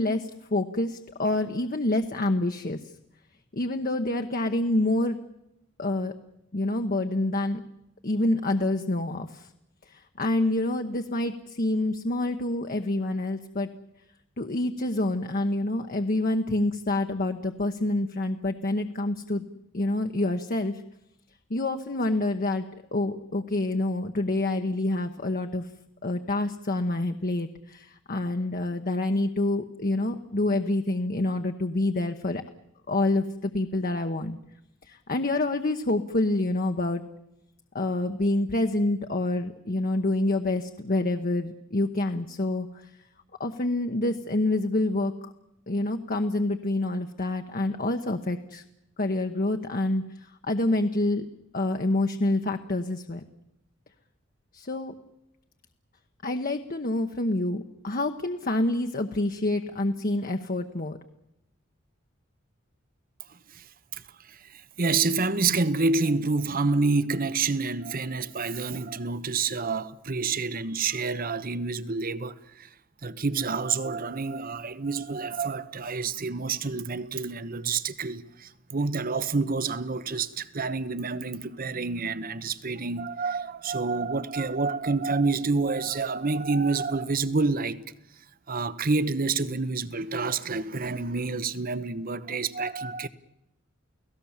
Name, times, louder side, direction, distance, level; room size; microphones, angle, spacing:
voice 1, 0.0-2.8 3.5-5.2 5.8-6.1 6.5-7.6 8.0-9.5 9.9-13.7 14.4-19.4 19.7-20.8 21.5-22.7 22.9-25.7 26.0-32.4 32.9-34.4 34.8-37.0 37.7-42.9 43.4-45.3 45.7-48.6 49.0-51.3 51.5-53.2 54.5-54.9 56.2-61.0, left 2 dB, 45° left, 1.0 m, -27 dB
voice 2, 63.9-72.7 73.0-87.8 88.5-93.1, right 4 dB, 45° right, 1.0 m, -28 dB
30.0 x 17.5 x 7.3 m
head